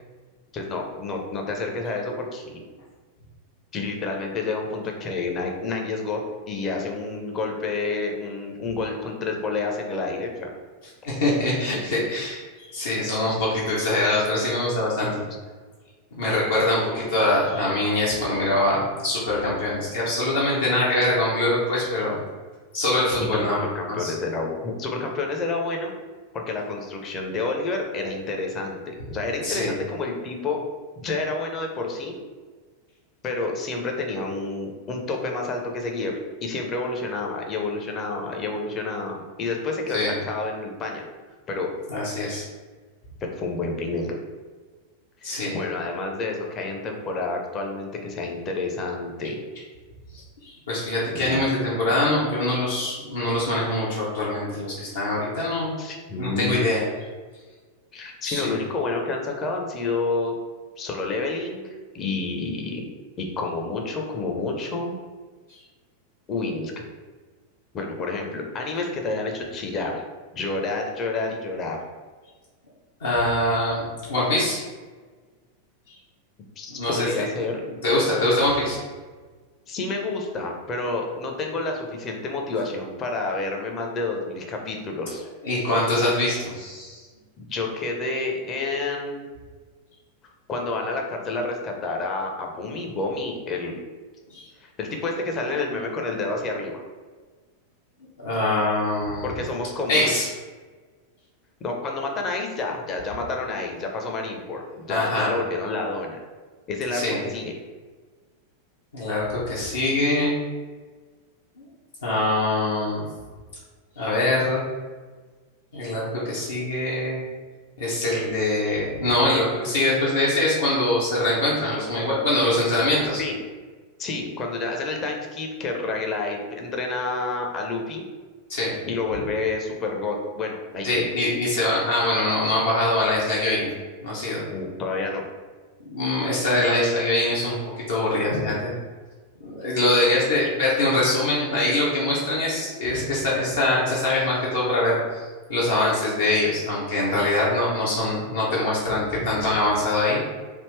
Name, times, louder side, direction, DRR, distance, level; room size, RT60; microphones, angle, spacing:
voice 1, 0.5-2.6 3.7-6.2 6.5-10.5 15.0-15.1 23.3-25.9 26.3-30.6 31.0-32.2 33.2-36.1 36.4-41.0 41.5-41.7 43.4-44.1 45.2-49.4 51.1-51.4 55.8-56.7 57.9-60.3 60.8-61.7 61.9-62.8 63.2-65.0 66.3-66.8 67.7-70.0 70.3-71.8 76.6-77.6 79.7-85.2 86.1-86.2 87.4-89.2 90.5-93.8 94.6-96.8 99.2-100.1 101.6-106.2 106.7-107.0 107.3-107.6 123.2-123.4 124.0-128.0 128.8-131.1 134.5-135.2, left 3 dB, 30° left, 1 dB, 0.6 m, -29 dB
voice 2, 11.0-15.2 16.2-22.1 22.7-23.6 23.9-24.1 29.4-29.7 39.9-40.1 41.9-42.5 45.2-45.5 50.4-55.7 56.2-56.9 58.2-58.5 73.0-74.6 76.7-77.3 77.6-78.8 85.4-87.0 94.3-94.5 98.2-99.3 99.9-100.3 104.9-105.3 106.9-107.2 108.9-110.3 112.0-113.0 114.0-114.6 115.7-117.2 117.8-123.2 128.5-128.7 130.8-133.7 134.0-134.4 135.8-137.6 137.9-138.7 139.4-145.2 145.5-150.2, left 2 dB, 65° left, -7 dB, 0.8 m, -23 dB
3.4 x 2.6 x 3.2 m, 1.4 s
figure-of-eight pair, 90°, 0 cm